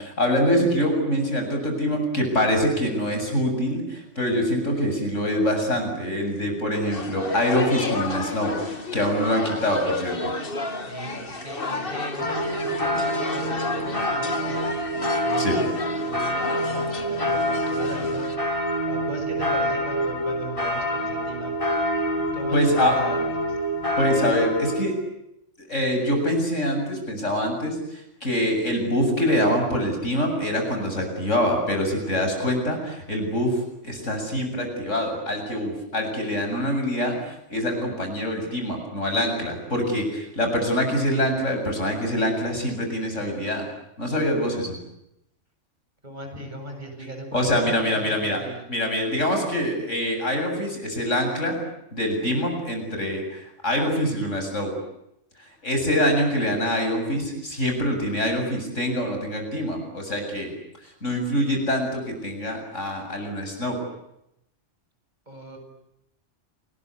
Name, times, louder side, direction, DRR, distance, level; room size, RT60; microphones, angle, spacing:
voice 1, 0.0-10.3 15.4-15.6 22.5-22.9 24.0-25.0 25.7-43.7 44.0-44.8 47.3-48.4 48.7-51.6 51.9-54.7 55.6-60.5 61.0-63.8, equal, 80° left, 3 dB, 8.0 m, -25 dB
sound 1, 6.9-18.4, left 3 dB, 50° left, 2.3 m, -32 dB
voice 2, 10.9-14.6 15.2-21.5 22.3-23.6 46.0-48.6 65.3-65.6, right 2 dB, 35° right, 3 dB, 7.6 m, -38 dB
sound 2, 12.2-24.9, equal, 25° left, 4.8 m, -26 dB
28.5 x 21.0 x 9.8 m, 0.82 s
omnidirectional pair, 1.3 m